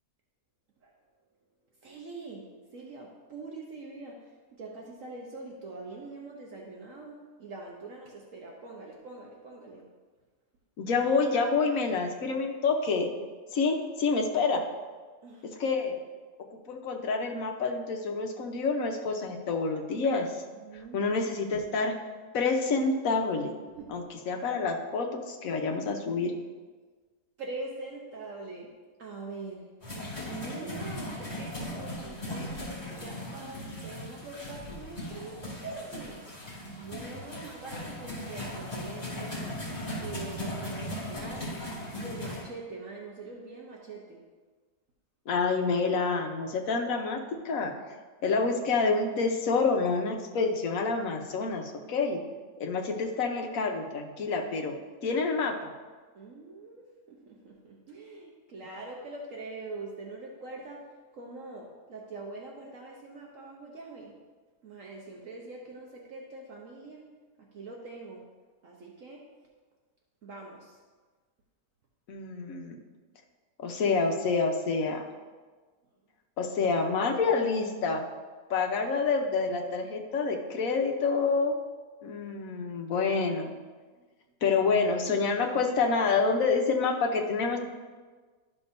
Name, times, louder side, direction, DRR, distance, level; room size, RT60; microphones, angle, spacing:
voice 1, 1.8-9.9 15.2-15.6 20.5-21.1 23.8-24.0 27.4-28.7 29.0-29.7 30.3-36.3 36.6-39.4 40.0-44.2 56.1-64.2 64.6-67.0 67.4-68.2 68.6-69.2 70.2-70.8, right 3 dB, 60° right, -1 dB, 1.2 m, -43 dB
voice 2, 10.8-13.1 13.5-14.6 15.6-16.0 16.5-20.4 20.9-21.9 22.3-23.5 23.9-26.4 45.3-47.7 48.2-52.2 52.6-55.7 72.1-72.8 73.6-75.0 76.4-78.1 78.5-81.5 82.0-83.5 84.4-87.6, left 4 dB, 65° left, 2 dB, 1.2 m, -28 dB
sound 1, 29.8-42.4, left 1 dB, 15° left, 2.4 m, -38 dB
12.0 x 6.0 x 2.6 m, 1.4 s
omnidirectional pair, 1.6 m